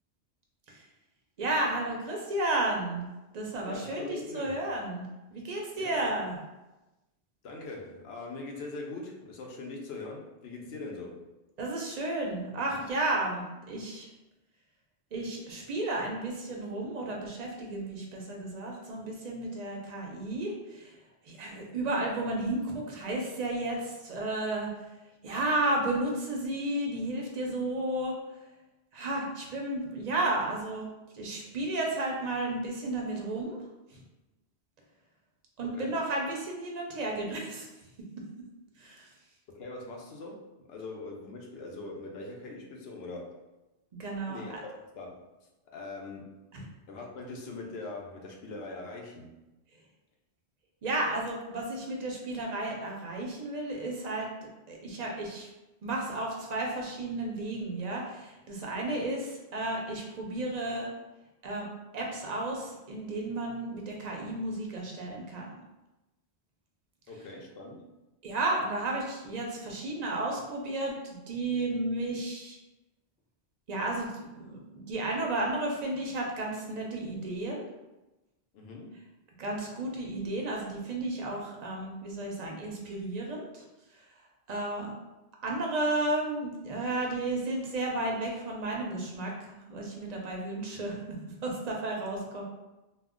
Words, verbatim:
Ja, hallo Christian. Das ist aber Ja, schön, hallo dich zu Sabine. hören. Wie geht's dir? Danke. Äh, mir geht's sehr, sehr gut. Ist auch schön, dich zu hören. Wie geht's dir denn so? Das ist schön. Ach ja, ich, ich spiele ein bisschen rum oder beschäftige mich besser gesagt so ein bisschen mit der K I. Ja, überall, wo man hinguckt, heißt ja jetzt, äh, ja, benutze sie, die hilft dir so. Ha, ich bin, ja, also ich spiele jetzt halt mal ein bisschen damit rum und bin Okay. noch ein bisschen hin und her gerissen. Okay, was machst du so? Also, äh, womit spiel, also mit welcher K I spielst du? Oder? Genau. Nee, stopp, stopp. Ähm, was möchtest du mit der, mit der Spielerei erreichen? Ja, also was ich mit der Spielerei erreichen will, ist halt, ich, hab- ich mache es auf zwei verschiedenen Wegen. Ja? Das eine ist, äh, ich probiere äh, Apps aus, in denen man mit der K I Musik erstellen kann. Okay, spannend. Ja, da habe ich jetzt verschiedene ausprobiert, die mich, ja, also die eine oder andere finde ich hat ganz nette Ideen, Mhm. ganz gute Ideen, also die finde ich auch, ähm, wie soll ich sagen, inspirierend. Äh, andere, äh, die sind sehr weit weg von meinem Geschmack, was ich mir dabei wünsche, was dabei rauskommt.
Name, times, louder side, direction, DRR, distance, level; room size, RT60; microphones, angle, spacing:
voice 1, 1.4-3.1 3.3-6.4 11.6-14.1 15.1-20.9 21.2-24.7 25.2-28.1 28.9-33.6 33.9-34.0 35.6-37.7 38.8-39.1 44.0-44.6 50.8-55.5 55.8-60.9 61.4-61.7 61.9-65.5 68.2-72.6 73.7-74.1 74.3-77.6 79.4-83.6 84.5-84.9 85.4-92.4, right 2 dB, 50° right, -1 dB, 0.6 m, -33 dB
voice 2, 3.7-4.6 5.8-6.1 7.4-11.2 35.6-36.0 39.5-43.4 44.3-45.3 45.7-46.3 46.9-49.4 67.1-67.9 78.5-79.1, left 3 dB, 75° left, 0 dB, 0.8 m, -42 dB
2.3 x 2.1 x 3.5 m, 1.0 s
omnidirectional pair, 1.1 m